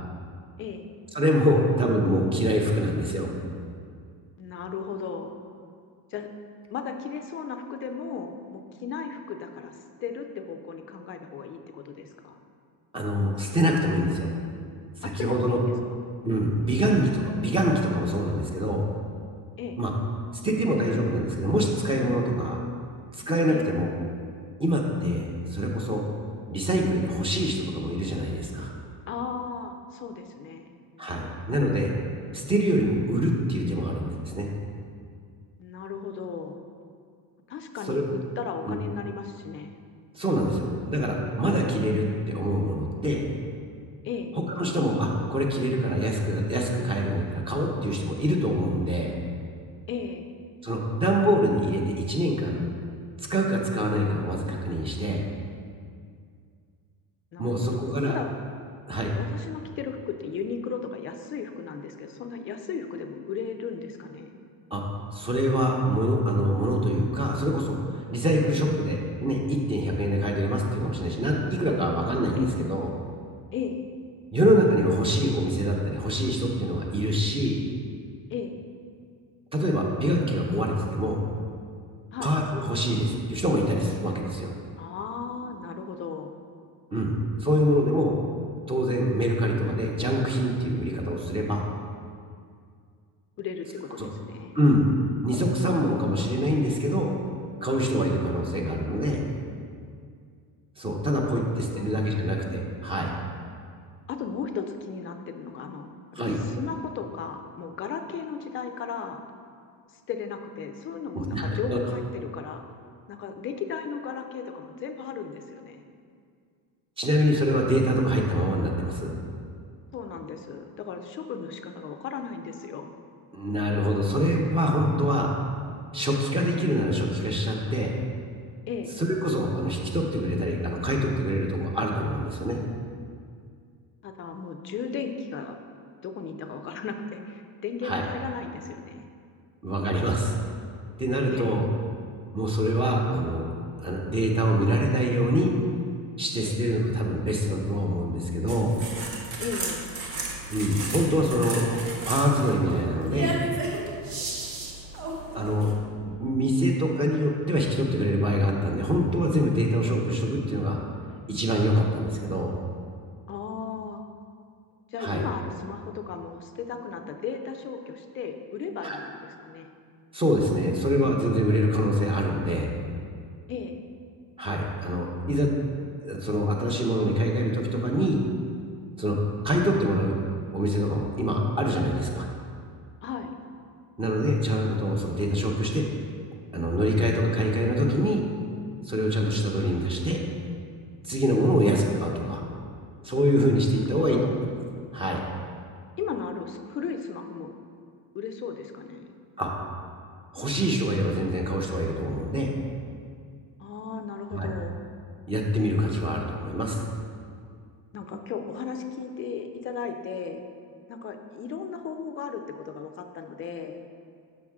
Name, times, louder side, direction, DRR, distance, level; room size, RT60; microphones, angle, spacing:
voice 1, 1.1-3.3 12.9-14.3 15.0-15.6 16.2-18.8 19.8-19.9 20.4-22.6 23.1-23.9 24.6-26.0 26.5-28.7 31.0-31.9 32.3-34.5 37.8-38.0 38.6-38.7 40.1-43.2 44.6-49.1 50.6-52.6 53.3-55.2 57.4-58.2 58.9-59.1 64.7-64.8 65.1-72.9 74.3-77.6 79.5-81.2 82.2-84.5 86.9-87.1 87.4-88.1 88.7-91.7 94.0-94.1 94.5-94.8 95.2-97.1 97.6-99.2 100.8-103.1 106.1-106.4 111.1-111.8 117.0-119.1 123.3-125.3 125.9-127.9 129.0-132.6 137.8-138.0 139.6-140.3 141.0-141.7 142.3-143.5 143.8-145.5 146.2-148.7 150.5-151.7 152.0-153.4 155.3-155.7 156.0-160.8 161.3-162.5 165.0-165.2 168.8-169.0 170.1-172.7 174.4-175.5 176.0-178.2 179.0-179.2 179.4-180.2 180.5-182.3 184.0-185.8 186.5-188.2 188.8-190.2 191.0-192.4 193.0-194.2 194.9-195.2 199.4-199.5 200.3-202.5 204.3-204.5 205.3-206.8, equal, 15° right, 0 dB, 0.7 m, -25 dB
voice 2, 4.4-5.3 6.1-6.3 6.7-9.7 10.0-12.4 15.0-16.0 19.6-19.8 23.5-23.7 29.1-30.8 35.6-36.5 37.5-38.1 38.4-39.8 44.0-44.3 49.9-50.3 57.3-57.7 58.0-58.3 59.1-64.3 72.4-72.5 73.5-73.9 78.3-78.6 82.1-82.3 84.8-86.3 93.4-94.6 101.3-102.0 104.1-109.2 110.1-112.6 113.1-115.8 119.9-122.9 128.7-128.9 134.0-135.6 136.0-139.1 141.3-141.6 146.4-146.6 149.4-149.8 163.3-164.0 164.9-169.7 173.5-173.8 183.0-183.3 193.7-194.5 196.0-197.5 198.1-199.2 203.6-204.8 207.9-210.4 210.9-213.8, left 6 dB, 30° left, 6 dB, 0.4 m, -35 dB
sound 1, 148.5-155.7, right 3 dB, 55° right, 1.2 m, -34 dB
6.3 x 6.0 x 3.6 m, 2.2 s
cardioid pair, 140°, 42 cm